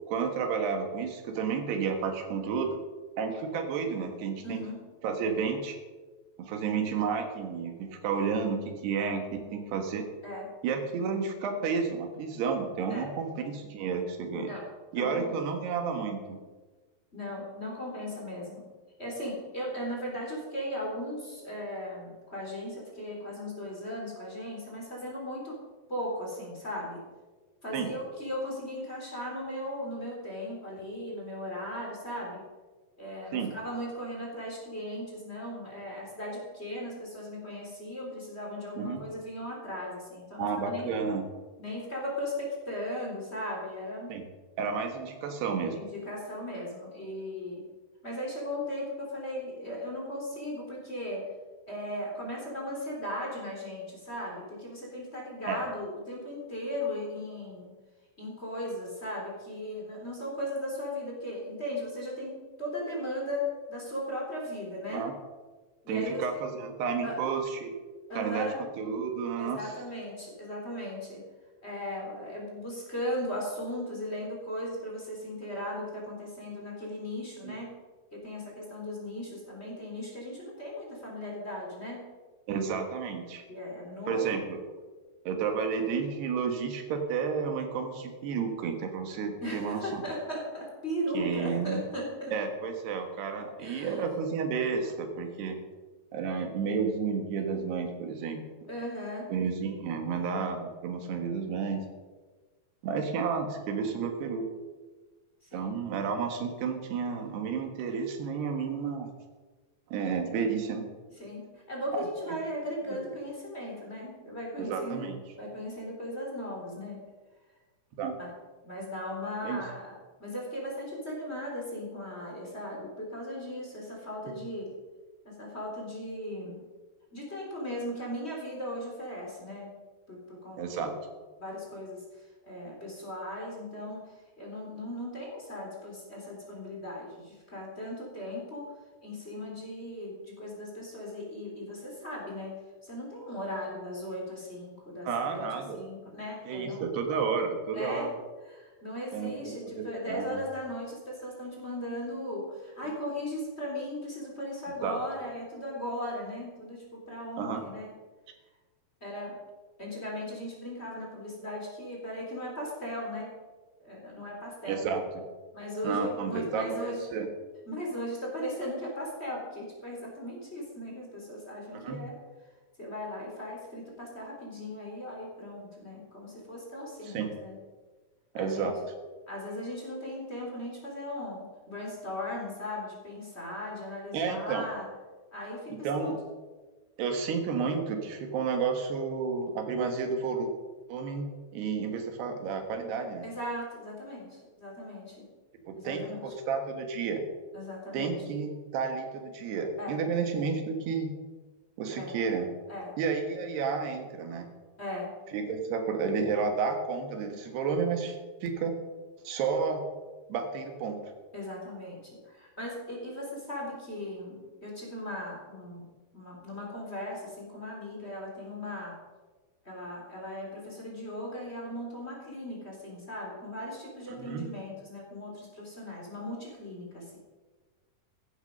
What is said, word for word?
quando eu trabalhava com isso, que eu também peguei a parte de conteúdo, aí fica doido, né? Porque a gente tem que fazer event, fazer benchmarking, e ficar olhando o que, que é, o que tem que fazer. É. E aquilo a gente fica preso, uma prisão, então é. não compensa o dinheiro que você ganha. Não. E olha que eu não ganhava muito. Não, não compensa mesmo. É assim, eu, na verdade eu fiquei alguns, é, com a agência, eu fiquei quase uns dois anos com a agência, mas fazendo muito pouco, assim, sabe? Fazia Sim. o que eu conseguia encaixar no meu, no meu tempo ali, no meu horário, sabe? É, não ficava muito correndo atrás de clientes, não. É, a cidade pequena, as pessoas me conheciam, precisavam de alguma uhum. coisa, vinham atrás, assim. Então, ah, bacana. Nem, nem ficava prospectando, sabe? Era, Sim. Era mais indicação mesmo. Indicação mesmo. E... Mas aí chegou um tempo que eu falei, eu não consigo, porque é, começa a dar uma ansiedade na gente, sabe? Porque você tem que estar ligado é. o tempo inteiro em, em coisas, sabe? Que não são coisas da sua vida, porque, entende? Você já tem toda a demanda da sua própria vida, né? Ah, tem que ficar você... fazendo time ah, post, qualidade ah, de conteúdo. Nossa. Exatamente, exatamente. É, é, buscando assuntos e lendo coisas para você se inteirar do que está acontecendo naquele nicho, né? Porque tem essa questão dos nichos também, tem nicho que a gente não tem muita familiaridade, né? Exatamente. É, no... Por exemplo, eu trabalhei desde logística até uma e-commerce de peruca, então para você ter uma noção. Peruca? Que... É, pois é, o cara... E era coisinha besta, porque era e-mailzinho do Dia das Mães, por exemplo. Uhum. E-mailzinho, mandar promoção do Dia das Mães. Mas tinha lá, escrever sobre a peruca. Então, era um assunto que eu não tinha o mínimo interesse, nem a mínima é, perícia. Sim. É bom que a gente vai agregando conhecimento, né? Vai conhecendo, Exatamente. Vai conhecendo coisas novas, né? Tá. Mas dá uma... É Mas eu fiquei bastante desanimada, assim, com a área, sabe? Por causa disso, essa falta de... Essa falta de... De tempo mesmo, que a minha vida hoje oferece, né? Por, por conta Exato. de várias coisas é, pessoais, então... Eu não, não, não tenho essa, essa disponibilidade de ficar tanto tempo em cima de, de coisas das pessoas. E, e, e você sabe, né? Você não tem um horário das oito às cinco, das ah, sete às cinco, né? É isso, é toda hora, toda é, hora. Não existe. É, tipo, dez horas da noite as pessoas estão te mandando ai, corrige isso pra mim, preciso por isso agora. Tá. É tudo agora, né? Tudo tipo pra ontem, uhum. né? Era, antigamente a gente brincava na publicidade que, peraí, que não é pastel, né? Não é pastel. Exato. Mas hoje, não, não mas, mas, hoje, mas hoje está parecendo que é pastel, porque tipo, é exatamente isso, né? Que as pessoas acham uhum. que é. Você vai lá e faz, frita o pastel rapidinho aí, ó, e pronto, né? Como se fosse tão simples, Sim. né? Exato. Gente, às vezes a gente não tem tempo nem de fazer um brainstorm, sabe? De pensar, de analisar. É, então, aí fica então assim. Eu sinto muito que ficou um negócio, a primazia do volume e em vez da qualidade, né? Exato, exatamente, exatamente. Tipo, exatamente. Tem que postar todo dia. Exatamente. Tem que estar ali todo dia, é. independentemente do que você é. queira. É. E aí a I A entra, né? É. Fica, ela dá conta desse volume, mas fica só batendo ponto. Exatamente. Mas, e, e você sabe que eu tive uma, uma, uma conversa assim, com uma amiga, ela tem uma... Ela, ela é professora de yoga e ela montou uma clínica, assim, sabe? Com vários tipos de atendimentos, né? Com outros profissionais, uma multiclínica, assim.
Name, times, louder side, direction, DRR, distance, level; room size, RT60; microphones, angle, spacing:
voice 1, 0.0-2.8 3.2-4.6 5.0-5.8 6.4-10.1 10.6-14.5 14.9-16.4 27.7-27.9 33.3-33.5 38.8-39.0 40.4-41.2 44.1-44.2 44.6-45.8 55.5-55.6 64.9-65.1 65.9-67.7 68.2-69.6 77.4-77.5 82.5-83.4 84.1-84.6 85.3-90.0 91.1-91.8 92.3-95.6 96.1-98.4 99.3-101.9 102.8-104.5 105.5-109.1 109.9-110.9 111.9-112.1 112.9-113.0 114.6-115.2 118.0-118.1 119.4-119.6 130.6-130.9 145.1-145.8 146.5-148.1 149.1-150.4 154.8-155.0 157.4-157.6 164.7-165.2 165.8-167.3 171.7-172.0 177.1-177.3 178.4-178.8 184.1-184.7 185.7-186.2 187.0-190.5 190.9-193.3 195.7-197.2 197.9-201.1 201.8-202.5 203.0-204.5 205.3-208.2 208.4-208.8 209.3-209.8 210.3-211.0 224.2-224.5, right 5 dB, 90° right, 5 dB, 3.7 m, -31 dB
voice 2, 4.4-4.8 10.2-10.5 12.9-13.1 14.3-14.7 14.9-15.2 17.1-18.7 19.0-25.6 25.9-27.0 27.6-32.4 33.0-40.9 41.6-44.1 45.7-47.7 48.0-51.3 51.7-57.8 58.2-65.1 65.8-66.3 67.0-67.2 68.1-68.6 69.4-71.2 71.6-77.7 78.1-82.0 83.5-84.3 89.4-92.3 93.6-94.1 98.7-99.3 105.4-105.8 111.2-115.0 115.4-117.0 118.2-118.3 118.6-124.7 125.2-126.6 127.1-129.7 130.1-131.0 131.4-138.7 139.0-142.6 142.8-146.9 147.7-148.1 148.4-157.9 159.0-159.4 159.8-163.3 163.8-164.9 165.5-167.1 167.7-172.2 172.8-177.6 178.3-178.7 179.3-184.9 185.3-186.1 193.2-195.3 195.7-196.4 197.5-198.1 199.8-200.0 201.9-202.2 202.7-203.0 204.8-205.1 211.3-215.9 216.1-219.0 219.6-227.2, left 1 dB, 15° left, -2 dB, 3.6 m, -37 dB
15.0 x 12.0 x 5.4 m, 1.3 s
omnidirectional pair, 4.6 m